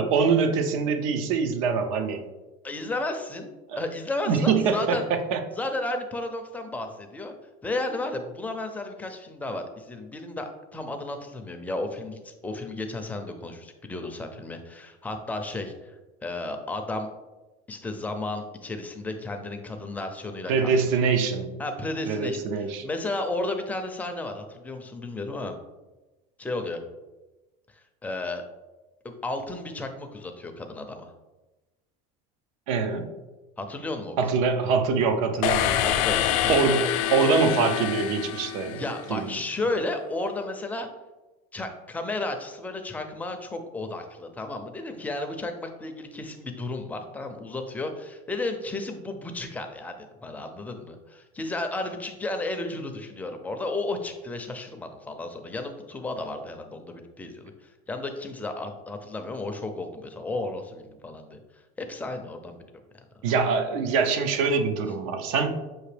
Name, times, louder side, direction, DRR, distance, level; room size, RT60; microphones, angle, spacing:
voice 1, 0.0-2.2 3.7-3.8 4.3-5.4 20.5-21.5 22.1-22.9 32.7-33.1 34.2-35.8 36.5-36.8 37.1-38.8 39.1-39.3 63.2-65.5, right 5 dB, 85° right, 7 dB, 0.6 m, -24 dB
voice 2, 2.6-3.5 3.8-5.0 5.6-7.3 7.6-16.0 16.2-17.1 17.7-20.7 21.6-22.5 22.8-25.6 26.4-26.8 28.0-28.4 29.0-31.1 33.6-34.5 35.8-36.5 38.8-40.9 41.5-57.5 57.9-61.4 61.8-62.6, left 2 dB, 10° left, 5 dB, 0.4 m, -33 dB
sound 1, 35.4-39.3, left 10 dB, 75° left, 0.4 m, -26 dB
5.9 x 2.6 x 3.3 m, 1.1 s
cardioid pair, 150°, 17 cm